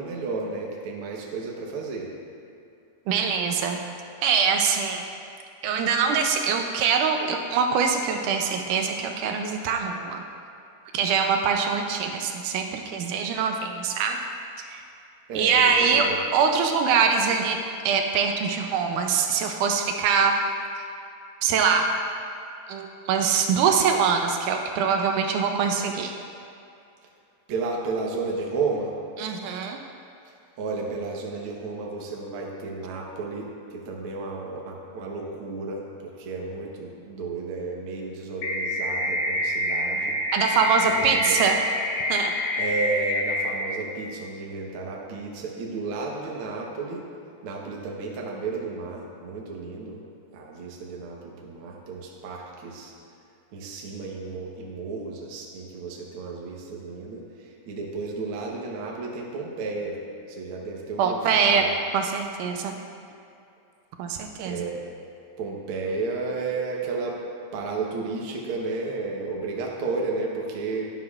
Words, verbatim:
melhor, né? Que tem mais coisa pra fazer. Beleza. É, assim, eu ainda não decidi. Eu quero. eu- Uma coisa que eu tenho certeza é que eu quero visitar Roma. Porque já é uma paixão antiga, assim, sempre quis desde novinha, sabe? E É, eu aí, também. outros lugares ali é, perto de Roma, se se eu fosse ficar, sei lá, umas duas semanas, que é o que provavelmente eu vou conseguir. Pela, pela zona de Roma, Uhum. olha, pela zona de Roma você não vai ter Nápoles, que também é uma, uma, uma loucura, porque é muito doida, é meio desorganizada como cidade. É da famosa pizza? É, É da famosa pizza, onde inventaram a pizza. E do lado de Nápoles, Nápoles também está na beira do mar, muito lindo. A vista de Nápoles para o mar, tem uns parques em cima e morros assim, que você tem umas vistas lindas. E depois do lado de Nápoles tem Pompeia, você já deve ter ouvido falar. Pompeia, com certeza. Com certeza. Pompeia é aquela parada turística, né, obrigatória, né, porque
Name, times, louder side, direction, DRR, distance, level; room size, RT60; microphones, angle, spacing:
voice 1, 0.0-2.1 15.3-16.2 27.5-28.9 30.6-40.1 41.0-41.4 42.5-47.0 47.4-50.0 50.3-52.9 53.5-60.0 60.3-61.7 64.4-64.9 65.4-67.2 67.5-70.9, right 3 dB, 60° right, -2 dB, 1.5 m, -32 dB
voice 2, 3.1-3.8 4.2-5.0 5.6-10.2 10.9-14.2 14.6-14.8 15.4-17.6 17.8-20.4 21.4-21.9 22.7-26.1 29.2-29.8 40.3-41.6 42.1-42.3 61.0-61.7 61.9-62.8 64.0-64.6, right 6 dB, 80° right, 3 dB, 2.1 m, -23 dB
sound 1, 38.4-43.4, left 1 dB, 70° left, 1.4 m, -26 dB
11.0 x 10.5 x 2.4 m, 2.5 s
omnidirectional pair, 3.7 m